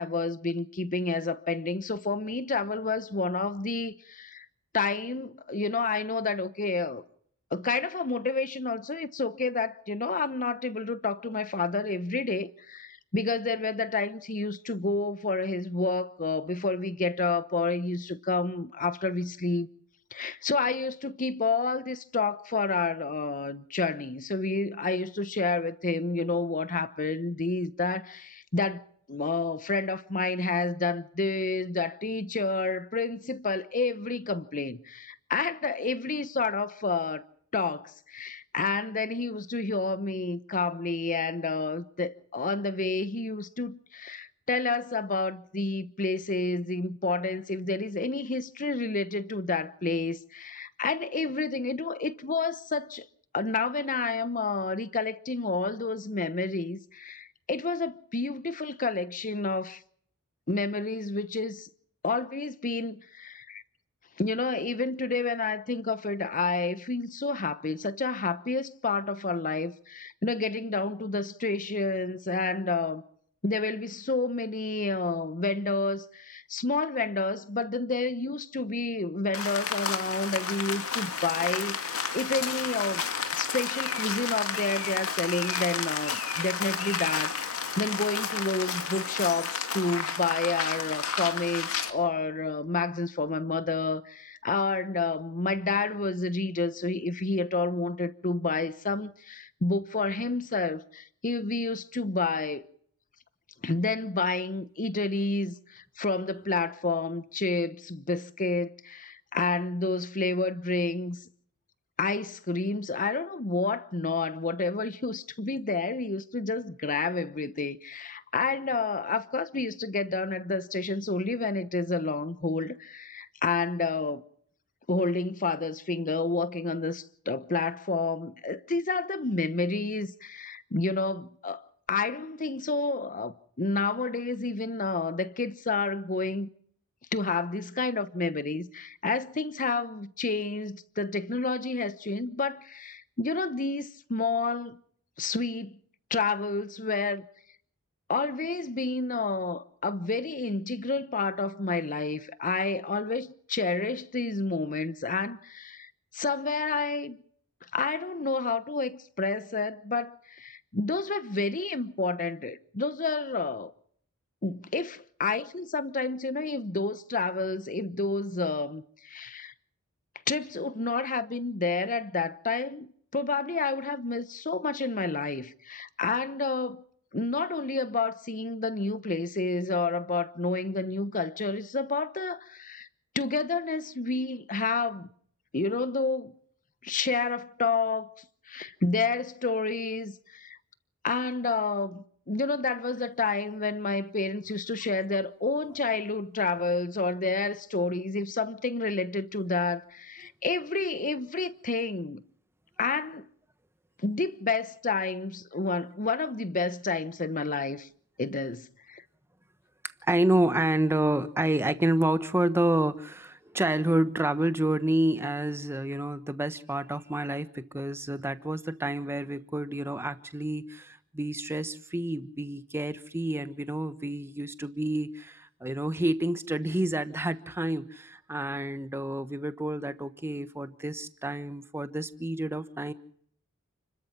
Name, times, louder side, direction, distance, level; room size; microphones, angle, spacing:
voice 1, 0.0-4.5 4.7-7.0 7.5-19.7 20.1-28.8 29.1-37.2 37.5-53.1 53.3-59.8 60.5-61.7 62.0-63.6 64.2-73.0 73.4-83.1 83.3-102.7 103.6-111.2 112.0-124.2 124.9-136.5 137.1-144.8 145.2-145.8 146.1-147.2 148.1-157.2 157.7-163.7 164.4-169.5 170.3-176.8 177.1-182.9 183.1-185.1 185.5-186.3 186.8-190.6 191.0-202.2 202.8-203.3 204.0-207.9 208.2-209.0, left 4 dB, 40° left, 1.0 m, -30 dB
Rain, 79.3-91.9, left 6 dB, 75° left, 2.3 m, -31 dB
voice 2, 210.0-232.9, right 1 dB, 10° right, 1.2 m, -29 dB
29.5 x 13.5 x 7.4 m
head